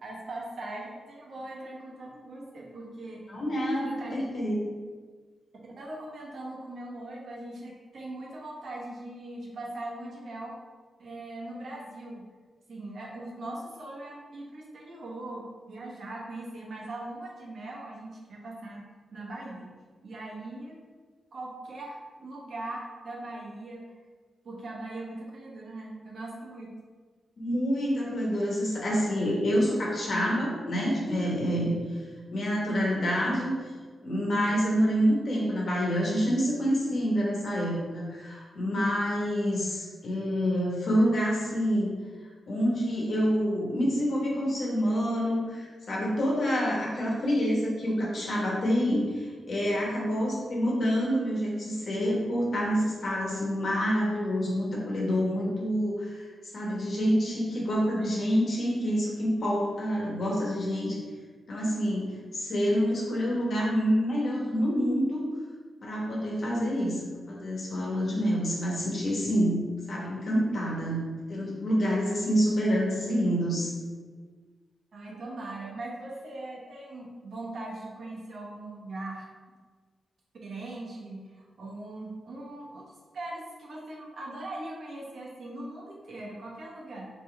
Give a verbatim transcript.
Mas passar, sim, vou entrar em contato com você, porque Não, a gente perfeito. eu estava comentando com meu noivo, a gente tem muita vontade de, de passar a lua de mel é, no Brasil. Sim, é, o nosso sonho é ir para o exterior, viajar, conhecer, mas a lua de mel a gente quer passar na Bahia. E aí, qualquer lugar da Bahia, porque a Bahia é muito acolhedora, né? Eu gosto muito. Muito acolhedora, você sa assim, eu sou capixaba, né, de eh eh, minha naturalidade, mas eu morei muito tempo na Bahia, a gente nem se conhecia ainda nessa época, mas, eh, foi um lugar, assim, onde eu me desenvolvi como ser humano, sabe, toda aquela frieza que o capixaba tem, eh, acabou, sabe, mudando o meu jeito de ser por estar nesse estado, assim, maravilhoso, muito acolhedor, muito, sabe, de gente que gosta de gente, que é isso que importa, gosta de gente. Então, assim, você não escolheu o lugar melhor no mundo para poder fazer isso, para fazer a sua lua de mel, você vai se sentir, assim, sabe, encantada. Tem lugares, assim, exuberantes e lindos. Ai, tomara. Mas você tem vontade de conhecer algum lugar diferente? Ou um, um, um dos lugares que você adoraria conhecer, assim, no mundo inteiro, qualquer lugar?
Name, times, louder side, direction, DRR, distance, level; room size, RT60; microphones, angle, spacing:
voice 1, 0.0-3.2 3.8-4.2 5.8-10.6 11.0-12.3 12.7-18.8 19.1-19.7 20.0-20.8 21.3-23.9 24.4-26.7 74.9-79.3 80.4-87.1, right 2 dB, 60° right, -3 dB, 1.1 m, -40 dB
voice 2, 3.3-4.6 27.4-32.0 32.3-33.6 34.0-41.9 42.5-56.3 56.5-61.0 61.5-65.2 65.8-69.6 69.9-71.0 71.3-73.7, equal, 55° left, -3 dB, 1.3 m, -27 dB
4.0 x 3.7 x 3.5 m, 1.5 s
wide cardioid pair, 120°, 0 cm